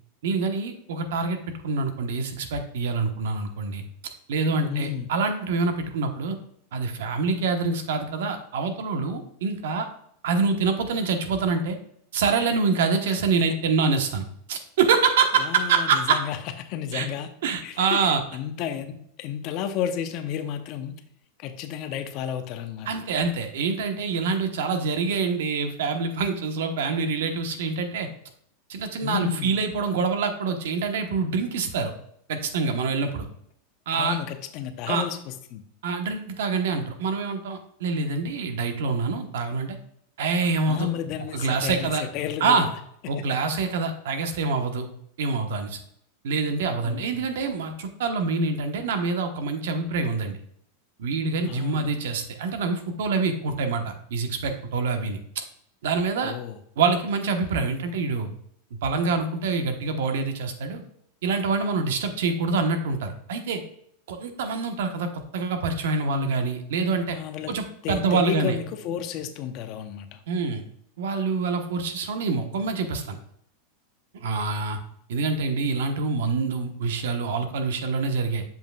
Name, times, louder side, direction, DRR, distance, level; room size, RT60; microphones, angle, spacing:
voice 1, 0.2-3.8 4.3-6.4 6.7-9.9 10.2-11.8 12.1-16.2 16.9-17.1 17.4-18.2 22.9-28.1 28.7-31.9 32.3-33.3 33.9-34.2 34.9-35.0 35.8-39.8 40.2-40.9 41.3-42.0 42.4-42.7 43.1-44.9 45.2-45.8 46.2-50.4 51.0-55.2 55.8-56.3 56.8-58.3 58.8-60.8 61.2-63.6 64.1-67.2 67.5-68.6 70.3-70.6 71.0-73.2 74.1-74.8 75.1-78.4, right 4 dB, 80° right, 6 dB, 1.0 m, -26 dB
voice 2, 4.6-5.1 15.3-17.3 17.6-21.0 21.4-22.9 29.0-29.5 33.9-35.6 40.7-42.7 46.8-47.3 51.5-52.0 56.2-56.6 67.1-67.6 67.8-70.2, left 9 dB, 45° left, 8 dB, 0.7 m, -32 dB
7.5 x 5.6 x 2.3 m, 0.70 s
supercardioid pair, 145°, 0 cm